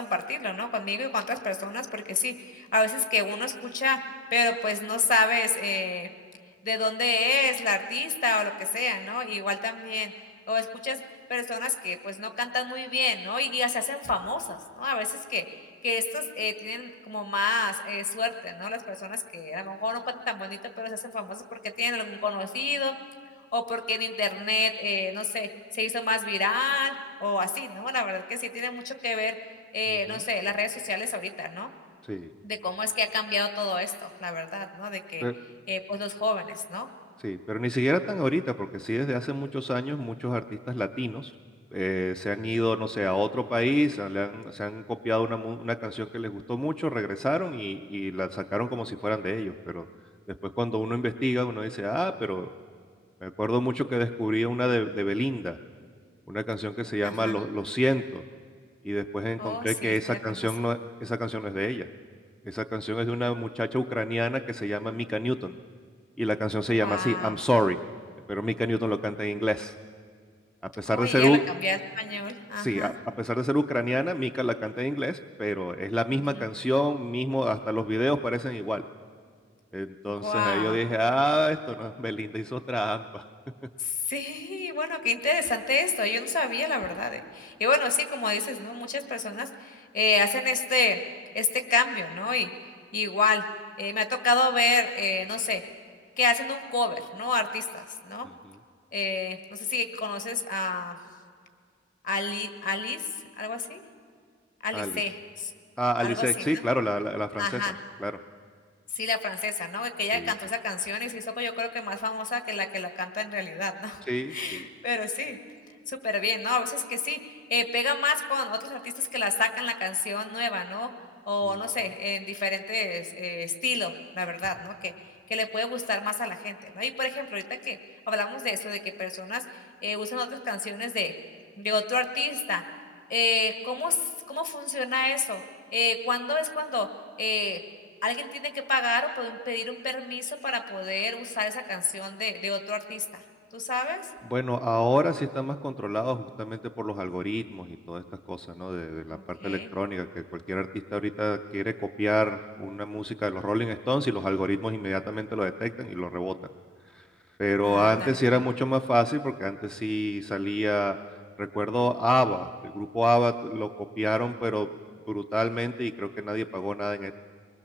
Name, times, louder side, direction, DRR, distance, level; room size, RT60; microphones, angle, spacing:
voice 1, 0.0-4.0 4.3-6.1 6.6-10.1 10.5-11.0 11.3-15.4 15.8-22.9 23.5-25.5 25.7-26.9 27.2-29.3 29.7-31.7 32.4-35.2 35.7-36.9 57.0-57.4 59.4-60.5 66.7-67.4 70.8-72.9 76.3-76.4 80.1-80.8 83.8-91.0 91.3-92.5 92.9-93.4 93.8-95.6 96.2-98.3 98.9-101.0 102.0-103.0 103.4-103.8 104.6-105.5 106.0-106.6 107.4-107.8 108.9-114.0 114.3-115.4 115.9-117.2 117.5-120.9 121.3-124.9 125.3-127.8 128.1-131.1 131.6-132.6 133.1-135.4 135.7-136.9 137.2-137.6 138.0-143.2 143.5-144.0 149.1-149.7 157.6-158.1, left 3 dB, 50° left, 8 dB, 1.6 m, -28 dB
voice 2, 37.2-41.3 41.7-49.9 50.6-52.5 53.2-55.6 56.3-58.2 58.8-61.9 62.4-65.6 66.2-67.8 68.3-69.7 70.8-71.4 72.6-78.8 79.7-83.2 104.7-104.9 105.8-107.6 108.0-108.1 110.1-110.3 114.1-114.6 144.3-156.3 156.9-157.0 157.4-161.0 161.4-164.7 165.1-167.1, equal, 5° left, 7 dB, 0.5 m, -28 dB
24.5 x 21.0 x 7.2 m, 2.1 s
head